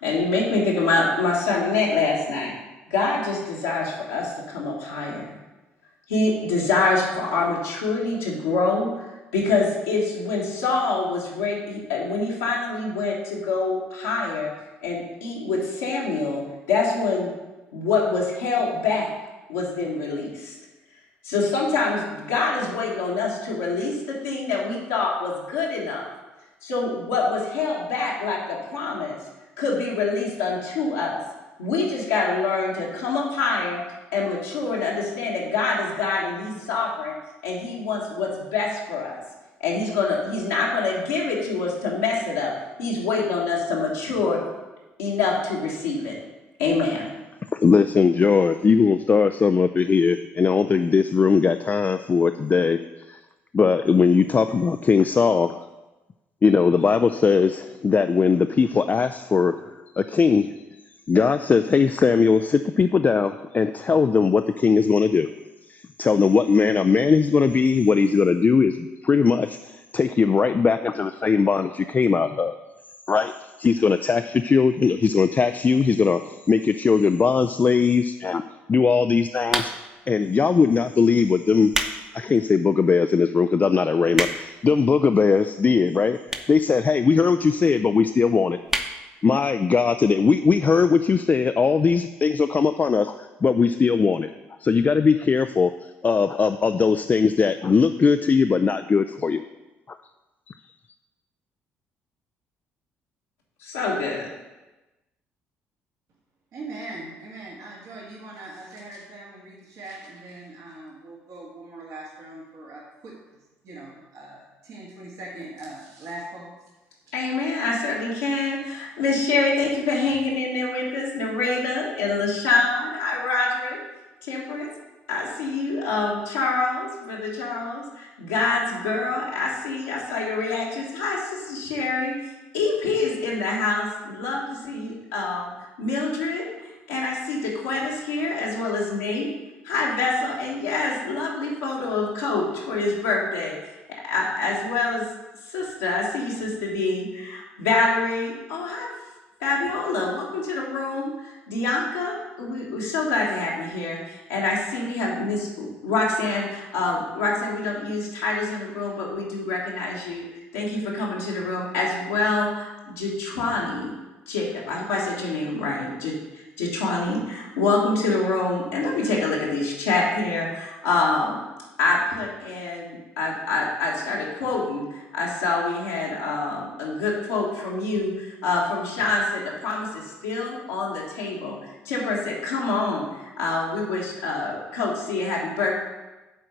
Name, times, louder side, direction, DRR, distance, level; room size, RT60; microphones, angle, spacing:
voice 1, 0.0-2.5 2.9-5.4 6.1-14.5 14.8-16.4 16.7-17.3 17.7-19.1 19.5-20.5 21.2-26.1 26.6-29.2 29.6-31.2 31.6-33.8 34.1-37.1 37.4-39.2 39.6-42.5 42.8-44.4 45.0-46.1 46.6-47.1 103.6-104.3 117.1-123.8 124.2-124.7 125.1-132.1 132.5-136.4 136.9-139.3 139.6-143.5 144.0-145.1 145.5-148.9 149.4-160.2 160.5-163.9 164.3-171.4 171.8-181.6 181.8-185.8, left 3 dB, 85° left, -6 dB, 1.4 m, -26 dB
voice 2, 47.6-52.8 53.1-53.2 53.5-55.7 56.4-59.5 59.9-60.5 61.1-65.3 65.7-72.5 73.1-73.3 73.6-78.4 78.7-79.7 80.1-81.7 82.1-86.2 86.5-88.6 89.2-94.3 94.6-95.7 96.0-99.4, left 5 dB, 30° left, 8 dB, 0.3 m, -20 dB
sound 1, 79.5-80.0 80.7-80.9 81.5-82.0 82.4-82.5 83.1-83.2 83.4-83.5 83.8-84.6 85.4-85.5 86.3-86.6 86.9-87.0 87.2-87.3 87.5-87.6 87.9-88.2 88.7-88.9 89.3-89.4 89.6-89.7, right 1 dB, 10° right, 0.9 m, -27 dB
voice 3, 106.5-113.2 113.6-116.6, right 2 dB, 60° right, -4 dB, 1.8 m, -40 dB
7.7 x 4.5 x 6.4 m, 1.1 s
hypercardioid pair, 50°, 6 cm